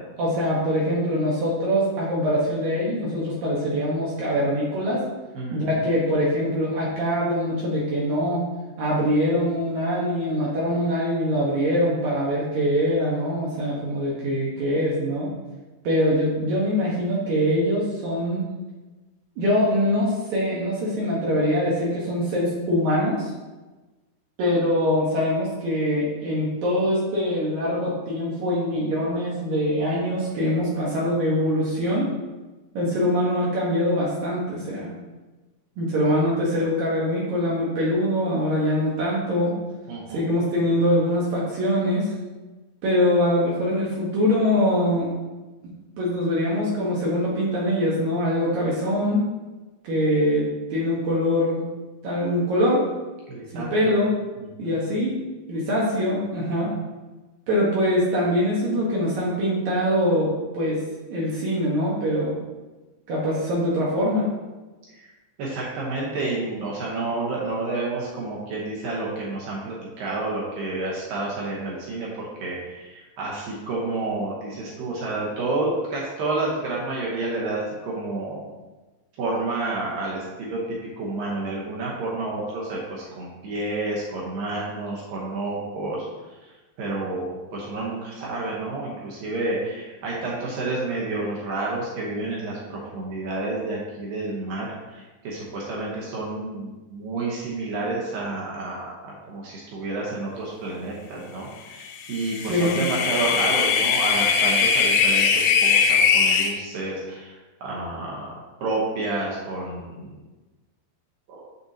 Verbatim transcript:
O sea, por ejemplo, nosotros, a comparación de ellos, nosotros pareceríamos cavernícolas, Ujú. ya que, por ejemplo, acá hablan mucho de que no abrieron un alien, mataron un alien y lo abrieron para ver qué era, ¿no? O sea, como de que, qué es, ¿no? Pero yo, yo me imagino que ellos son, yo no sé, no sé si me atrevería a decir que son seres humanos, pero sabemos que en todo este largo tiempo y millones de años que hemos pasado de evolución, el ser humano ha cambiado bastante. O sea, el ser humano antes era un cavernícola muy peludo, ahora ya no tanto. Ujú. Seguimos teniendo algunas facciones, pero a lo mejor en el futuro, pues nos veríamos como según lo pintan ellas, ¿no? Algo cabezón, que tiene un color, tal, un color sin Grisáceo. pelo y Ujú. así, grisáceo, ajá. Pero pues también eso es lo que nos han pintado, pues, el cine, ¿no? Pero capaz son de otra forma. Exactamente, y, o sea, no, lo- no lo debemos como quien dice a lo que nos han platicado, a lo que ha estado saliendo en el cine, porque así como dices tú, o sea, todo, casi toda la gran mayoría le da así como forma al estilo típico humano, de alguna forma u otra, o sea, pues con pies, con manos, con ojos, pero pues uno nunca sabe, ¿no? Inclusive hay tantos seres medios raros que viven en las profundidades de aquí del mar que supuestamente son muy similares a, a- a como si estuvieras en otros planetas, ¿no? Y pues son Sí, demasiado raros, ¿no? Adaptándose a diferentes cosas, con luces ah, propias, con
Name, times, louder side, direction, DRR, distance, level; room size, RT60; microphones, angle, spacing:
voice 1, 0.2-5.0 5.5-8.5 8.8-15.3 15.8-18.4 19.4-23.3 24.4-32.1 32.7-34.9 35.8-39.6 40.1-42.1 42.8-45.1 46.0-49.3 49.8-51.6 52.0-52.8 53.5-54.1 54.6-55.1 55.5-56.7 57.5-60.3 60.5-60.8 61.1-62.3 63.1-64.3 102.4-102.8, equal, 90° right, -6 dB, 1.6 m, -23 dB
voice 2, 5.4-5.8 39.9-40.2 53.3-53.9 54.4-54.8 64.9-65.1 65.4-78.5 79.2-86.0 86.4-107.3 107.6-108.3 108.6-110.2 111.3-111.4, right 2 dB, 70° right, -4 dB, 2.2 m, -30 dB
sound 1, 102.2-106.5, left 6 dB, 85° left, 2.8 m, -20 dB
7.0 x 6.7 x 2.8 m, 1.2 s
omnidirectional pair, 5.1 m